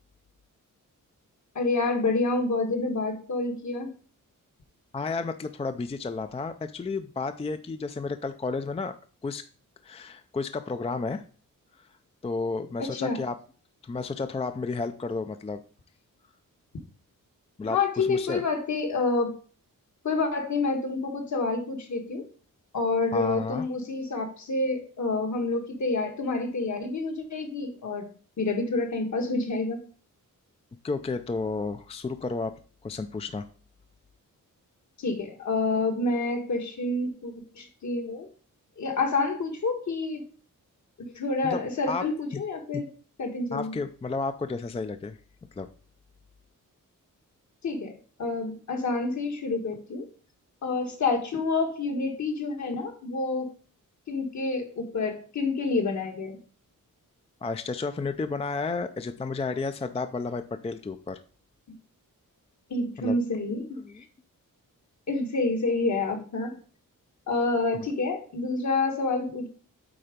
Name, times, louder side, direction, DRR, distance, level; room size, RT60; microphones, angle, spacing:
voice 1, 1.5-3.9 12.8-13.2 17.7-19.3 20.0-22.2 22.7-28.1 28.4-29.8 35.0-38.3 38.8-40.3 41.1-42.9 43.2-43.7 47.6-50.1 50.6-53.5 54.1-56.4 62.7-63.8 65.1-66.5 67.3-69.5, left 3 dB, 60° left, 4 dB, 1.5 m, -28 dB
voice 2, 4.9-8.9 9.2-9.4 9.8-11.2 12.2-13.4 13.8-15.6 17.6-18.4 23.1-23.6 30.8-32.5 32.8-33.4 41.4-42.0 42.3-42.4 42.7-42.8 43.5-45.2 45.6-45.7 57.4-61.2 63.0-64.0, left 4 dB, 20° left, 9 dB, 0.4 m, -32 dB
8.7 x 3.9 x 5.1 m, 0.40 s
wide cardioid pair, 140°, 33 cm